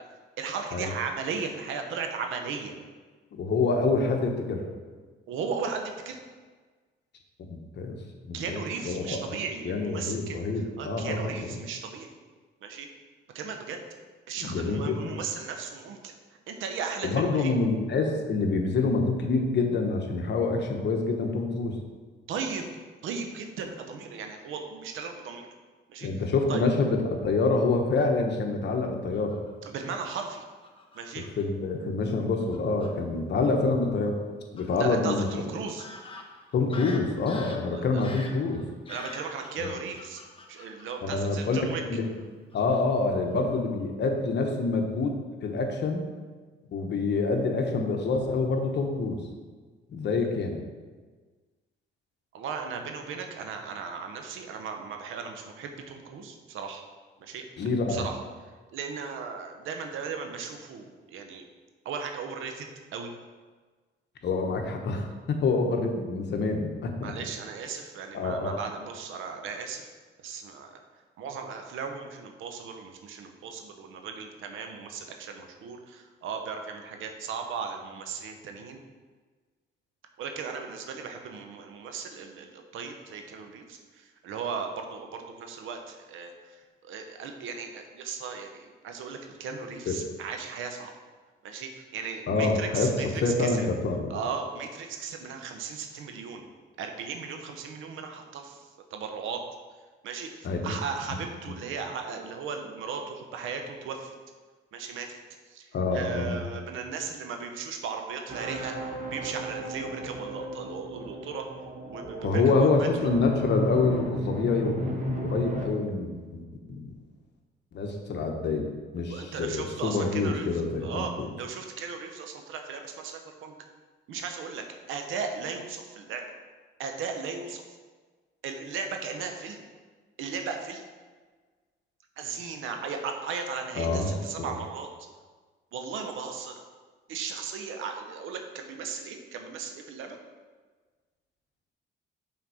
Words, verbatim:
الحركة دي ايوه عملية في الحياة، طلعت عملية. وهو اول حد يبتكرها. وهو أول حد يبتكرها. ممتاز كيانو ممتاز ريفز مش هو طبيعي، كيانو ممثل ريفز كي... رهيب. اه اه كيانو اه ريفز مش طبيعي. ماشي، بكلمك بجد، الشخص جميل جدا. الممثل نفسه ممتع. انت ايه احلى فيلم وبرضه ليك؟ من الناس اللي بيبذلوا مجهود كبير جدا عشان يحققوا اكشن كويس جدا توم كروز. طيب طيب جدا، ضمير يعني، هو بيشتغل بضمير. ماشي، انت شفت طيب المشهد بتاع الطياره، هو فعلا كان متعلق بالطياره بالمعنى الحرفي. ماشي، في ال- في المشهد الرسول، اه كان متعلق فعلا بالطياره، لا بيتعرض انت قصدك توم كروز. توم كروز. اه انا بتكلم عن توم كروز. انا بكلمك عن كيانو ريفز اللي هو بتاع انا سلسلة بقول جون لك ويك. اللي- اه اه برضه اللي بيأدي نفس المجهود في الاكشن وبيأدي الاكشن باخلاص قوي برضه توم كروز زي كيانو. والله انا بيني وبينك، انا انا عن نفسي انا ما ما بحب، انا مش محب توم كروز بصراحه. ماشي، ليه بقى؟ بصراحه، لان دايما دايما دايما بشوفه يعني، اول حاجه اوفر ريتد قوي. هو معاك حق. هو اوفر ريتد من زمان. معلش انا اسف يعني، اه ما, ما بعد اه بص، انا انا اسف، بس ما معظم افلامه مش امبوسيبل ومش مش امبوسيبل، وان الراجل تمام ممثل اكشن مشهور، اه بيعرف يعمل حاجات صعبه على الممثلين التانيين. ولكن انا بالنسبه لي بحب الم- الممثل ال- ال- الطيب زي كانو ريفز، اللي هو برضه برضه في نفس الوقت آه، آه، قال- يعني يسطا، يعني عايز اقول لك ان كانو ريفز عاش حياه صعبه. ماشي، يعني اه ماتريكس حياته الشخصيه ماتريكس فعلا كسب، كانت صعبه. اه ماتريكس كسب منها خمسين ستين مليون، أربعين مليون خمسين مليون منها حطها في تبرعات. ماشي، ايوه أح- حبيبته اللي هي ع- اللي هو مراته حب حياته توفت. ماشي، ماتت. اه اه آه، من الناس اللي ما بيمشوش بعربيات فارهة، بيمشي على رجليه وبيركب القط- القطورة وهو وبيركبوا هو المترو. اصلا ناتشرال قوي وطبيعي وقريب قوي من الناس العاديه، انت مش لو شفت اصلا سوبر كيانو هيروز كده ريفز، زي توم اه لو كروز. شفت كيانو ريفز اصلا طلع في لعبه اسمها سايبر بانك، مش عايز اقول لك اداء لا يوصف في اللعبه، اداء لا يوصف. اللعبه كانها فيلم، اللعبه فيلم، حزينه، عي- تعيط على نهايتها ست اه سبع مرات. والله ما بهزر. الشخصيه ع- اقول لك كان بيمثل ايه، كان بيمثل ايه في اللعبه.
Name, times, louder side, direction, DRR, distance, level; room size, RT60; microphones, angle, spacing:
voice 1, 0.4-2.7 5.3-6.2 8.3-10.4 10.8-12.1 12.6-12.9 13.3-13.8 14.3-16.1 16.5-17.5 22.3-22.7 23.0-25.5 25.9-26.1 26.5-26.6 29.7-30.4 30.9-31.2 34.8-35.8 37.7-38.0 38.9-40.2 40.5-41.8 52.3-56.8 57.2-58.2 58.7-61.5 61.8-63.1 67.0-69.9 70.2-70.8 71.2-78.8 80.2-90.9 91.4-93.7 94.1-98.6 98.9-99.4 100.0-104.1 104.7-105.2 105.5-108.7 109.1-111.4 111.8-112.9 119.1-121.1 121.4-123.5 124.1-126.3 126.8-127.8 128.4-129.6 130.2-130.8 132.2-134.9 135.7-136.6 137.1-140.2, right 5 dB, 85° right, 4 dB, 0.9 m, -36 dB
voice 2, 3.3-4.6 7.5-8.0 8.3-9.4 9.6-11.6 14.4-15.2 17.0-21.8 26.0-29.4 31.4-34.2 34.5-35.3 36.5-38.7 39.6-39.7 41.0-42.1 42.5-46.1 46.7-49.2 49.9-50.6 57.6-58.0 64.2-67.1 68.1-68.6 89.9-90.0 92.3-94.2 100.4-100.7 105.7-106.4 112.2-116.4 116.7-116.9 117.7-121.3 133.7-134.6, left 3 dB, 60° left, 3 dB, 1.2 m, -27 dB
Fowl / Bird vocalization bird call bird song, 29.1-29.8 30.6-31.3 32.1-32.2 32.5-32.9 34.6-34.7 35.2-35.3 35.8-41.7 42.0-42.2 42.5-42.8 43.1-43.4, left 3 dB, 25° left, 1.2 m, -45 dB
sound 1, 108.3-115.7, equal, 40° right, 1.2 m, -34 dB
5.8 x 4.4 x 6.4 m, 1.4 s
cardioid pair, 90°, 20 cm